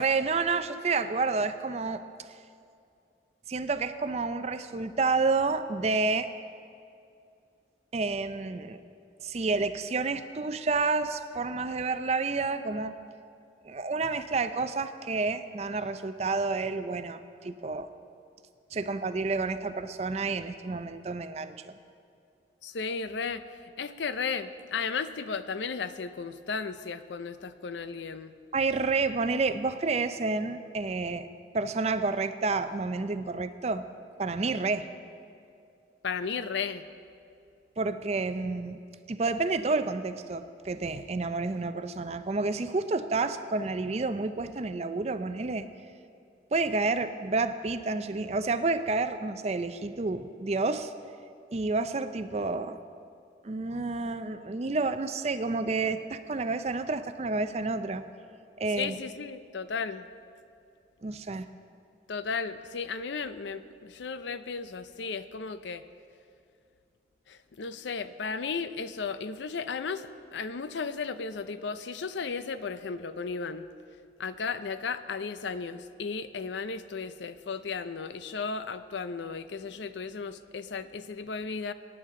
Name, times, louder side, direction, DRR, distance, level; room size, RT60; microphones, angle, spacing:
voice 1, 0.0-2.0 3.5-6.3 7.9-8.8 9.2-13.0 13.6-17.9 18.7-21.8 28.5-31.3 31.5-33.9 34.2-34.9 37.8-38.8 39.1-45.7 46.5-50.9 51.5-52.8 53.4-58.0 58.6-59.0 61.0-61.5, right 3 dB, 35° right, 10 dB, 0.4 m, -29 dB
voice 2, 22.6-23.4 23.8-28.3 36.0-36.8 58.8-60.1 62.1-65.8 67.3-73.7 74.2-81.7, left 5 dB, 80° left, 12 dB, 0.5 m, -35 dB
18.5 x 10.0 x 3.8 m, 2.5 s
head